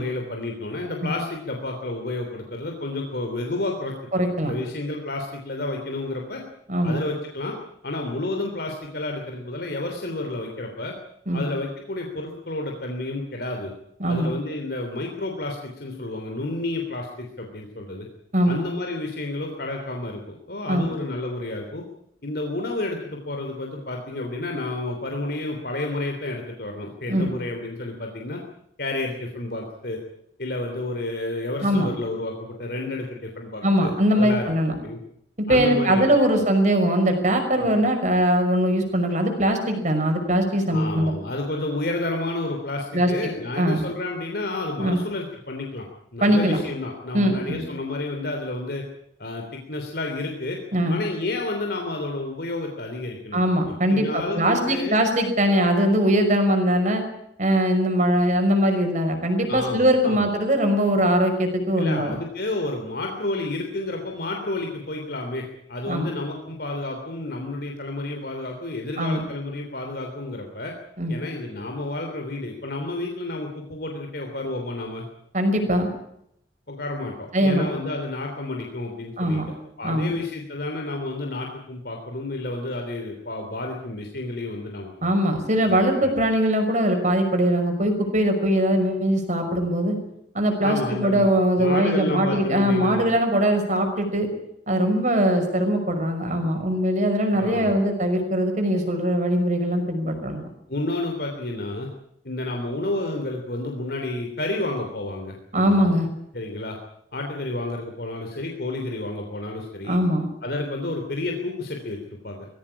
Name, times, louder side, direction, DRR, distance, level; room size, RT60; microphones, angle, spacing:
voice 1, 0.0-6.4 6.8-7.5 7.8-10.9 11.3-13.7 14.1-18.1 18.5-21.8 22.2-28.4 28.8-30.0 30.4-34.5 34.8-35.0 35.5-36.1 37.6-37.8 40.7-45.9 46.1-48.8 49.2-50.6 50.9-53.4 53.7-55.0 59.5-60.3 61.8-70.7 71.1-75.1 76.7-85.1 85.6-86.1 90.6-91.3 91.6-93.1 97.3-97.8 100.7-101.9 102.2-105.9 106.3-106.8 107.1-110.0 110.4-112.5, left 2 dB, 60° left, 2 dB, 3.3 m, -30 dB
voice 2, 4.1-4.5 6.7-7.0 11.3-11.4 14.0-14.3 18.3-18.7 20.7-20.9 27.1-27.3 31.6-31.9 33.6-34.7 35.5-41.1 42.9-43.1 43.6-43.8 44.8-45.0 46.2-46.6 47.1-47.6 50.7-51.0 53.3-57.0 57.4-62.2 65.9-66.1 69.0-69.2 71.0-71.2 75.3-75.9 77.3-77.7 79.2-79.5 79.8-80.1 85.0-90.0 90.3-94.3 94.7-100.5 105.5-106.1 109.9-110.3, equal, 45° right, 5 dB, 5.7 m, -21 dB
21.0 x 16.0 x 9.9 m, 0.76 s
head